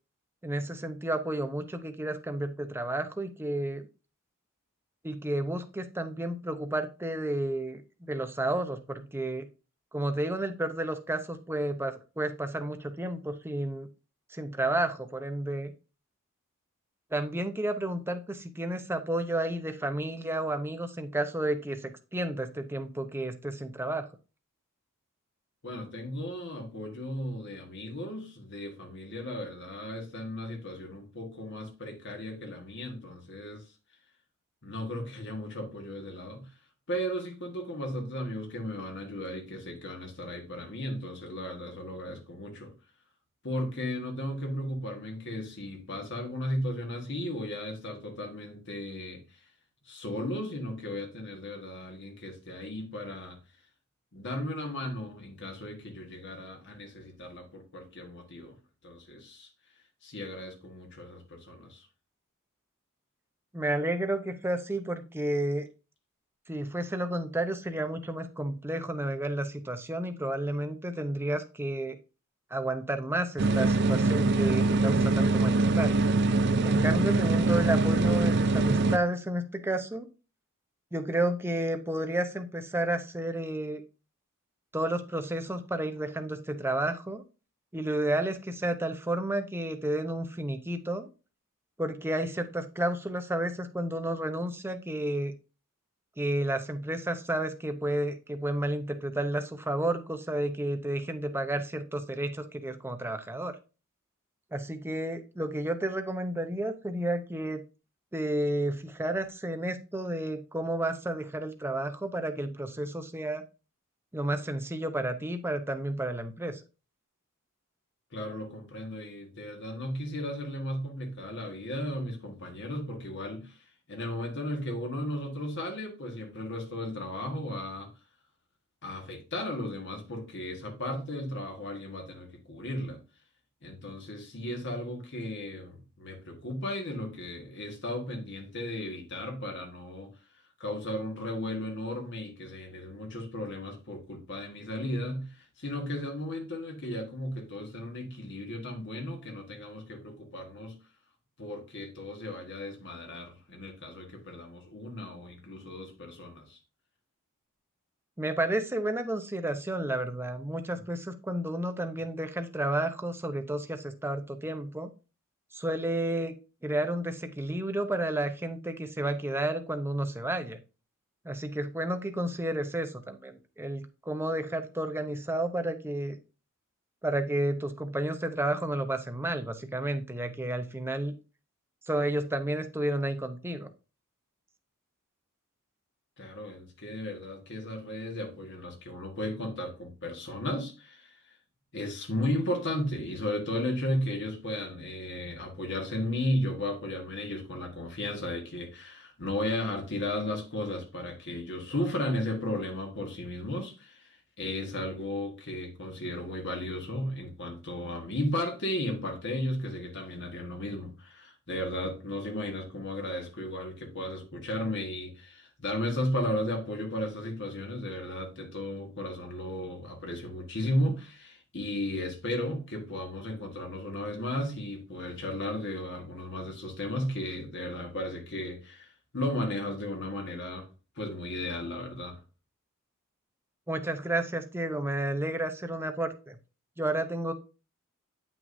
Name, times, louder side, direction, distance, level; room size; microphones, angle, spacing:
voice 1, 0.4-3.9 5.0-9.5 9.9-13.9 14.3-15.7 17.1-24.0 63.5-65.7 66.5-72.0 72.5-76.0 76.6-80.1 80.9-83.8 84.7-87.2 87.7-91.1 91.8-95.3 96.2-103.6 104.5-107.6 108.1-113.4 114.1-116.6 158.2-164.9 165.5-166.4 166.6-170.6 171.2-176.2 177.0-181.1 181.9-183.7 233.7-236.4 236.8-237.3, right 1 dB, 10° right, 0.7 m, -31 dB
voice 2, 25.6-33.6 34.6-36.5 36.9-42.7 43.4-49.4 49.8-53.4 54.1-58.5 58.8-59.5 60.0-61.9 118.1-123.6 123.9-127.9 128.8-133.0 133.6-140.1 140.6-150.8 151.4-156.6 186.2-191.3 191.7-230.7 230.9-232.2, left 1 dB, 55° left, 1.6 m, -35 dB
sound 1, 73.4-79.0, right 2 dB, 55° right, 0.5 m, -24 dB
9.4 x 6.0 x 2.7 m
head